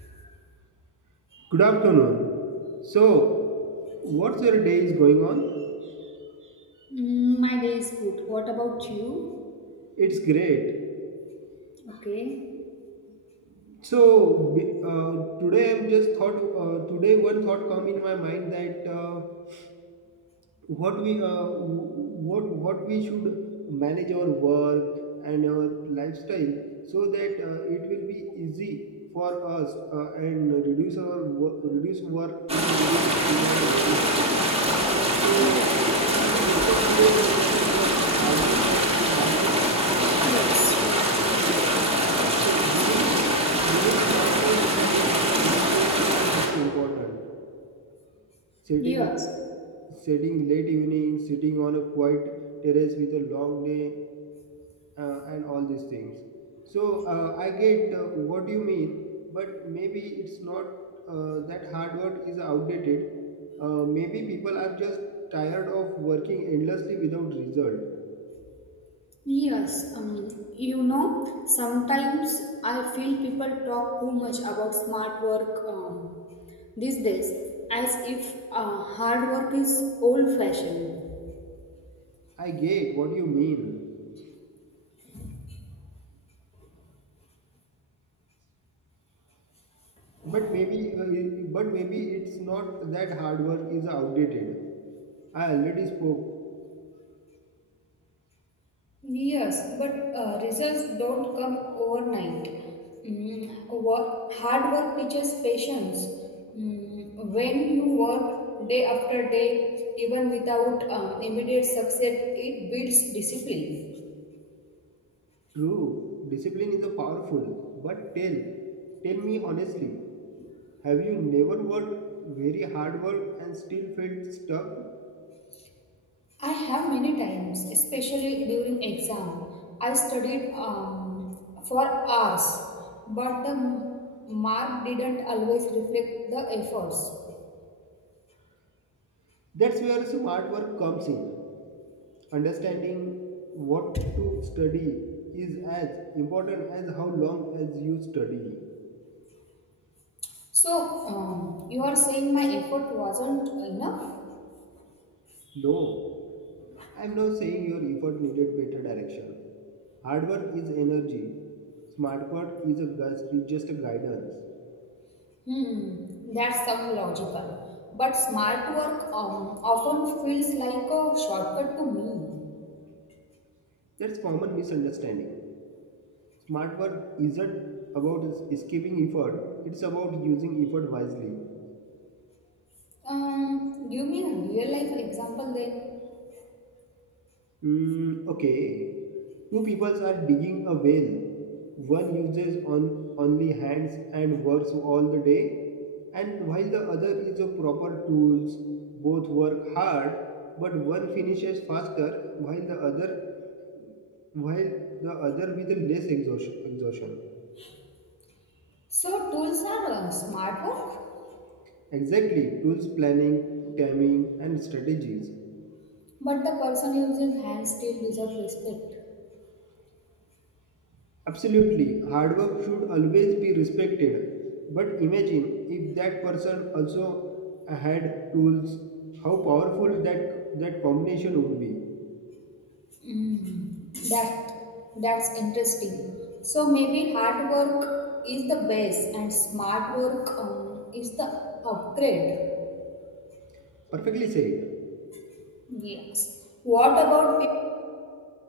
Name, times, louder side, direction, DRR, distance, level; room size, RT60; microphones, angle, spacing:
voice 1, 1.3-2.3 2.8-3.4 4.0-5.6 10.0-10.8 12.5-12.6 13.8-19.6 20.7-24.9 25.2-26.6 26.9-28.8 29.1-34.6 35.2-35.8 36.1-39.6 42.4-43.1 43.6-47.2 48.7-49.1 50.1-54.0 55.0-56.1 56.7-59.0 59.3-60.7 61.1-63.1 63.6-65.0 65.3-67.9 82.4-83.9 90.2-94.6 95.3-96.3 115.5-118.5 119.0-120.0 120.8-124.9 139.5-141.4 142.3-143.2 143.5-145.0 145.3-148.6 155.5-156.0 157.0-159.4 160.0-161.3 162.0-164.3 174.0-175.4 176.5-177.6 177.9-181.5 187.6-188.9 189.5-191.3 191.8-195.5 196.1-198.5 199.0-200.2 200.6-203.2 203.8-203.9 204.3-207.2 211.9-213.5 213.8-215.4 221.3-224.3 224.7-227.2 227.7-228.8 229.2-231.9 243.9-244.7, right 5 dB, 45° right, 7 dB, 1.1 m, -26 dB
voice 2, 6.9-9.3 11.8-12.4 35.3-35.7 40.2-41.1 42.7-43.1 48.8-49.3 69.3-71.2 71.5-76.1 76.8-77.3 77.7-81.0 85.1-85.3 90.2-90.5 99.0-102.4 103.0-106.1 106.5-109.7 110.0-113.8 126.4-129.4 129.8-132.6 133.1-133.9 134.3-137.1 150.5-154.1 156.7-156.9 165.5-167.5 167.9-172.3 183.0-185.8 207.6-207.7 208.9-211.0 216.2-218.8 233.0-233.7 233.9-234.4 234.9-236.1 236.4-238.0 238.2-242.4 245.7-246.3 246.6-247.5, left 1 dB, 15° left, 2 dB, 2.6 m, -27 dB
sound 1, 32.5-46.5, equal, 15° right, 3.9 m, -23 dB
17.0 x 11.5 x 6.2 m, 2.3 s
cardioid pair, 65°, 45 cm